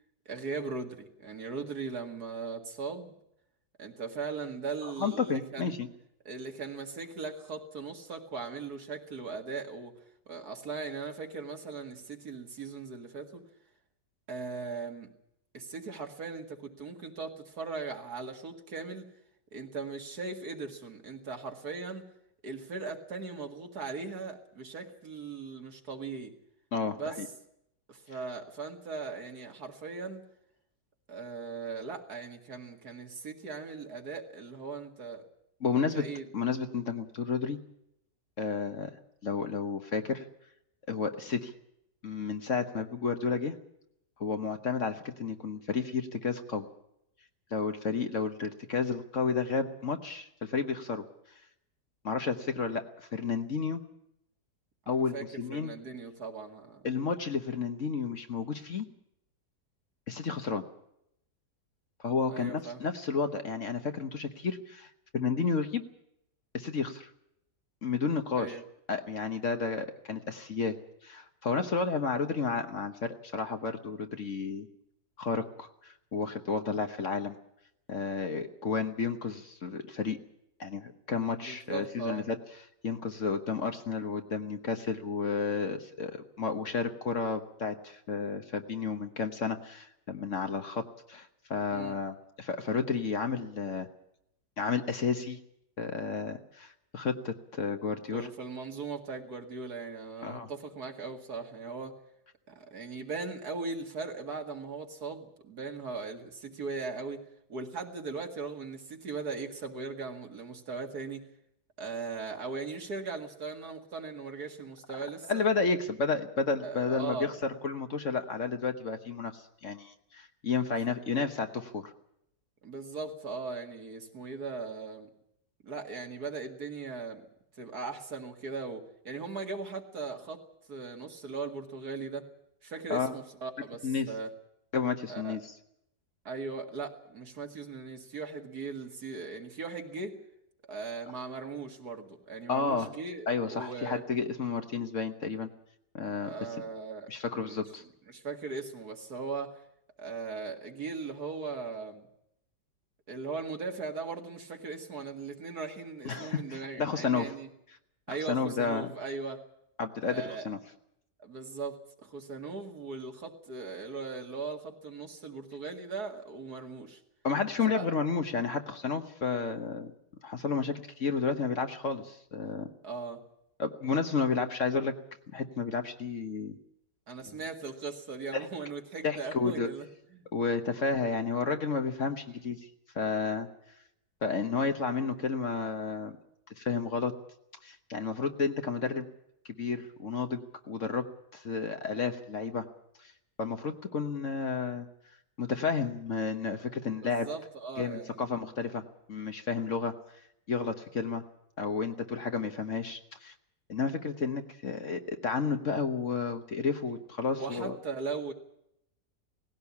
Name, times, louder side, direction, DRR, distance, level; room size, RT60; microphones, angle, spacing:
voice 1, 0.3-3.2 3.8-5.8 6.3-10.0 10.3-13.4 14.3-15.1 15.5-19.1 19.5-22.1 22.4-26.4 26.9-27.2 27.9-30.2 31.1-35.2 35.8-36.2 54.9-55.2 55.5-56.8 62.3-62.8 68.3-68.6 81.4-82.3 91.7-92.0 98.1-102.0 102.5-107.2 107.5-111.2 111.8-115.4 116.6-117.3 122.6-125.1 125.6-127.2 127.6-130.4 130.7-132.3 132.6-134.3 135.1-135.4 136.2-140.2 140.7-144.0 146.2-147.1 147.4-147.6 148.1-149.6 150.0-152.1 153.1-157.5 158.1-159.4 160.0-160.5 161.2-167.0 167.7-167.9 172.8-173.2 177.1-179.9 180.1-180.2 197.0-198.4 207.4-208.3, right 4 dB, 65° right, 3 dB, 2.5 m, -39 dB
voice 2, 4.8-5.9 26.7-27.3 35.6-36.0 36.3-37.6 38.4-38.9 39.2-40.2 40.9-41.5 42.0-43.6 44.2-46.7 47.5-51.0 52.0-52.8 53.1-53.8 54.9-55.7 56.8-58.8 60.1-60.6 62.0-65.8 66.5-67.1 67.8-68.5 68.9-70.8 71.0-74.7 75.2-77.3 77.9-80.2 80.6-82.4 82.8-93.9 94.6-95.4 95.8-98.3 100.2-100.5 115.3-117.3 117.6-121.9 132.9-133.1 133.8-134.1 134.7-135.5 142.5-142.9 143.3-145.5 145.9-146.3 147.1-147.8 156.0-157.3 158.1-158.9 159.8-160.6 167.2-169.9 170.2-172.7 173.6-174.9 175.3-176.6 178.3-178.5 179.0-179.7 180.3-182.6 182.9-183.5 184.2-186.2 186.6-187.1 187.6-189.1 189.6-190.4 190.7-191.0 191.3-192.7 193.0-193.1 193.4-194.9 195.4-197.3 197.8-198.8 199.1-199.9 200.5-201.2 201.6-203.3 203.7-207.7, left 5 dB, 50° left, 7 dB, 1.4 m, -31 dB
18.5 x 16.5 x 8.4 m, 0.78 s
omnidirectional pair, 1.8 m